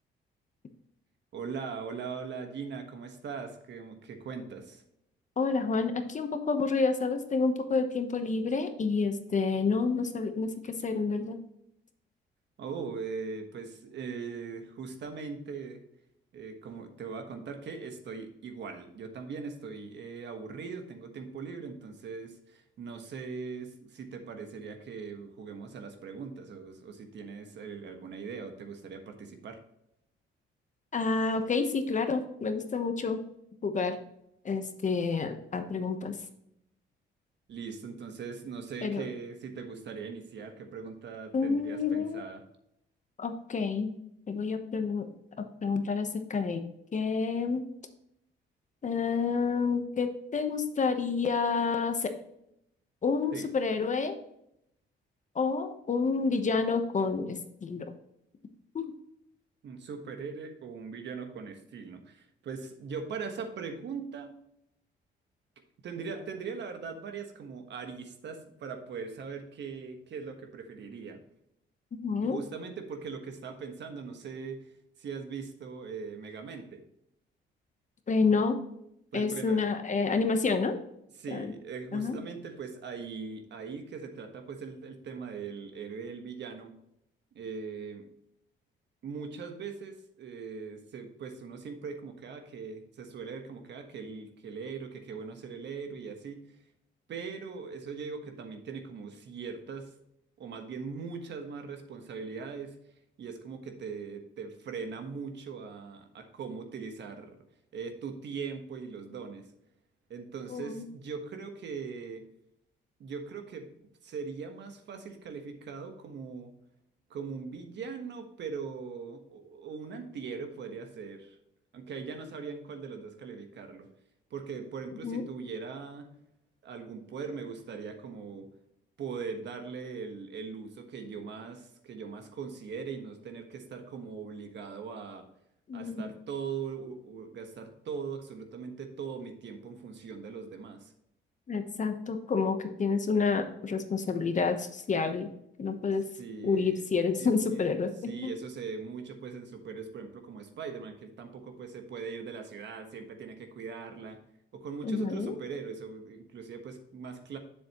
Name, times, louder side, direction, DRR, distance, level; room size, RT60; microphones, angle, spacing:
voice 1, 1.3-4.8 12.6-15.8 16.3-29.6 37.5-42.4 53.3-53.5 59.6-64.3 65.8-71.2 72.2-74.6 75.0-76.8 79.1-79.6 81.2-86.7 87.3-88.1 89.0-96.4 97.1-99.9 100.4-102.7 103.2-107.4 107.7-109.5 110.1-112.2 113.0-113.6 114.0-116.5 117.1-121.4 121.7-123.9 124.3-126.1 126.6-128.5 129.0-135.2 135.7-140.9 146.2-146.7 147.2-147.7 148.0-154.2 154.5-157.4, right 5 dB, 65° right, 5 dB, 1.3 m, -40 dB
voice 2, 5.4-11.4 30.9-33.2 33.6-34.0 34.4-36.2 38.8-39.0 41.3-42.2 43.2-43.9 44.3-45.1 45.4-46.6 46.9-47.6 48.8-52.1 53.0-54.1 55.3-57.8 58.7-58.9 71.9-72.4 78.1-78.6 79.1-80.7 81.3-81.5 81.9-82.2 110.5-110.9 125.0-125.2 135.7-136.1 141.5-145.3 145.6-146.0 146.4-148.3 154.8-155.3, left 4 dB, 40° left, 7 dB, 1.0 m, -29 dB
7.3 x 7.1 x 3.0 m, 0.78 s
cardioid pair, 90°, 20 cm